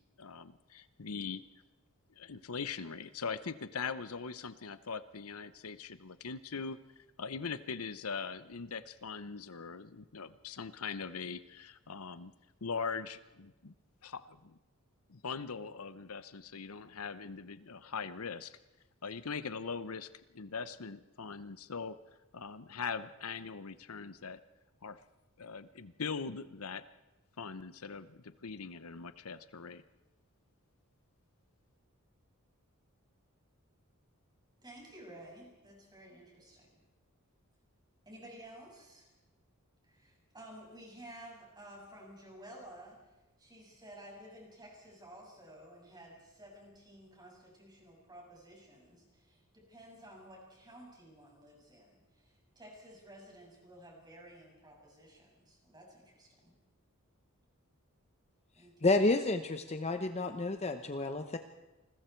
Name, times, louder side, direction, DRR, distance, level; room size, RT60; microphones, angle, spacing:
voice 1, 0.2-1.4 2.2-6.8 7.2-12.3 12.6-13.7 14.0-14.6 15.1-18.6 19.0-22.0 22.3-24.4 24.8-25.0 25.4-26.8 27.4-29.8, left 5 dB, 85° left, 13 dB, 0.9 m, -41 dB
voice 2, 34.6-36.8 38.1-39.1 39.8-43.0 43.4-56.5 58.6-58.9, right 1 dB, 20° right, -1 dB, 6.8 m, -53 dB
voice 3, 58.8-61.4, left 2 dB, 30° left, 7 dB, 0.9 m, -30 dB
28.5 x 21.0 x 4.6 m, 1.1 s
head